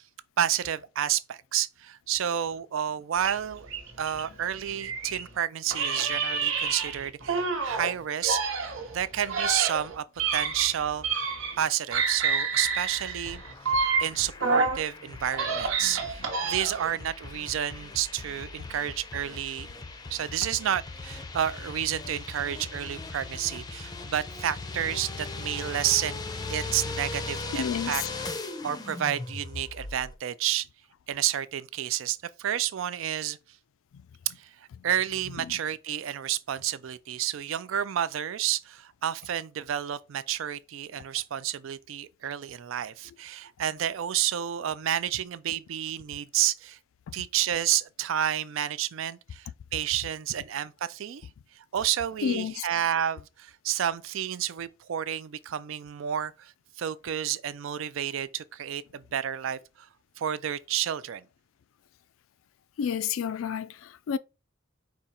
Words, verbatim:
positive aspects. So, uh, while uh, early teen pregnancy is generally considered high risk, there can be some uh, potential positives. So, especially in supportive environments, these are not reasons to encourage early. So, this is not uh, a reason to encourage early pregnancy, but factors that may lessen its negative impact Yes. or provide unique advantage in a certain cases. The first one is early maturity and responsibility. So younger mothers often develop maturity and responsibility early in life. And they also uh, managing a baby needs teaches time management, patience and empathy. Also we Yes. have some teens reporting becoming more focused and motivated to create a better life for their children. Yes, you're right. When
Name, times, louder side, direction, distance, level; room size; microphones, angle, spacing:
voice 1, 0.4-3.7 4.0-10.0 10.3-11.3 11.6-13.4 14.0-19.7 20.1-26.2 26.5-28.3 28.6-30.7 31.1-33.4 34.3-34.5 34.8-46.8 47.1-51.3 51.6-59.9 60.2-61.2, right 10 dB, 70° right, 0.4 m, -30 dB
sound 1, 3.2-5.3 5.7-7.9 8.2-11.7 11.9-14.8 15.2-16.9, right 4 dB, 85° right, 1.1 m, -29 dB
sound 2, 13.3-30.1, left 3 dB, 20° left, 0.5 m, -39 dB
voice 2, 27.5-28.1 47.1-47.2 52.2-52.7 62.8-64.2, left 7 dB, 80° left, 0.3 m, -30 dB
5.0 x 2.3 x 4.1 m
head